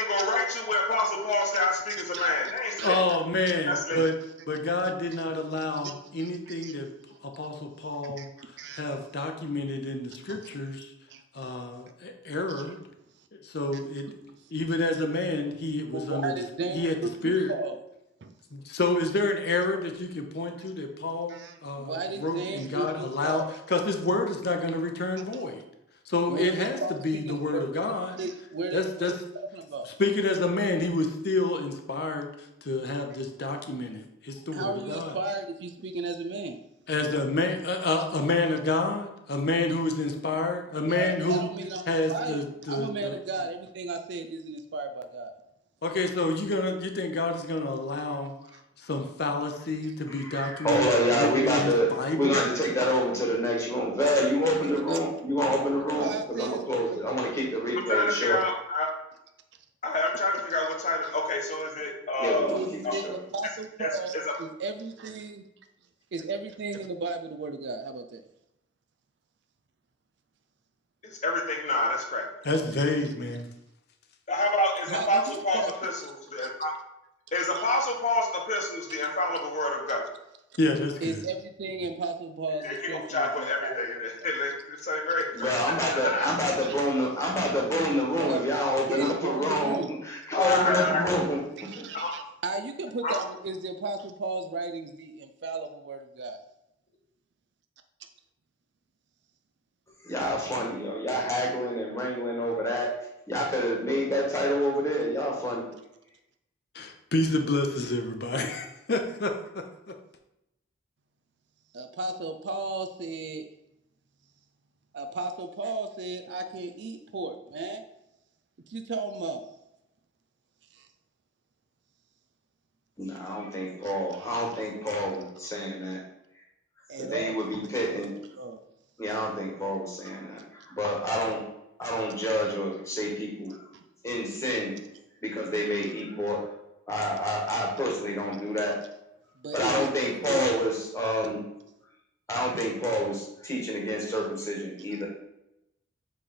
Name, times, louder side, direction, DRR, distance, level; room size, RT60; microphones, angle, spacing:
voice 1, 0.0-3.0 3.7-4.0 57.9-58.9 59.8-62.9 63.8-64.2 71.0-72.3 74.3-76.7 77.3-80.1 82.6-85.5 85.9-86.3 90.3-91.0 91.9-92.1 93.0-93.2, left 2 dB, 40° left, 2 dB, 1.0 m, -28 dB
voice 2, 2.1-3.0 4.0-4.1 5.7-6.7 8.0-8.8 10.3-10.4 11.1-11.2 12.5-12.7 15.9-17.8 18.2-18.3 21.3-23.5 25.3-25.4 26.3-27.6 28.2-29.2 29.5-29.9 34.5-36.6 40.9-45.3 48.5-48.6 49.8-49.9 54.2-54.3 54.6-55.0 56.0-56.6 56.9-57.0 62.5-65.4 66.1-68.2 74.9-75.7 76.4-76.5 77.5-77.6 81.0-84.3 85.6-85.7 86.6-86.8 88.2-88.5 88.9-89.9 91.6-96.4 111.7-113.5 114.9-117.8 118.7-119.5 120.7-120.9 123.3-123.4 123.8-124.6 126.9-128.1 128.3-128.6 133.5-133.8 135.8-135.9 139.4-139.9 140.3-140.4, right 3 dB, 60° right, 7 dB, 0.4 m, -35 dB
voice 3, 2.8-4.1 4.5-6.9 7.2-8.3 8.7-10.9 11.3-12.8 13.4-14.1 14.5-16.3 16.7-17.0 17.2-17.5 18.5-25.6 26.1-28.2 28.7-29.1 29.9-35.2 36.9-41.5 41.9-43.1 45.8-48.3 48.8-52.4 72.4-73.5 80.6-81.2 106.7-110.0, left 2 dB, 55° left, 5 dB, 0.7 m, -29 dB
voice 4, 50.1-51.9 52.2-58.4 62.2-63.2 85.3-91.4 91.7-91.8 100.0-102.9 103.3-105.6 123.0-126.0 127.0-128.1 129.0-131.4 131.8-133.6 134.0-134.7 135.2-136.4 136.9-138.7 139.5-141.4 142.3-145.1, equal, 15° left, -2 dB, 1.4 m, -28 dB
7.6 x 3.3 x 4.2 m, 0.86 s
head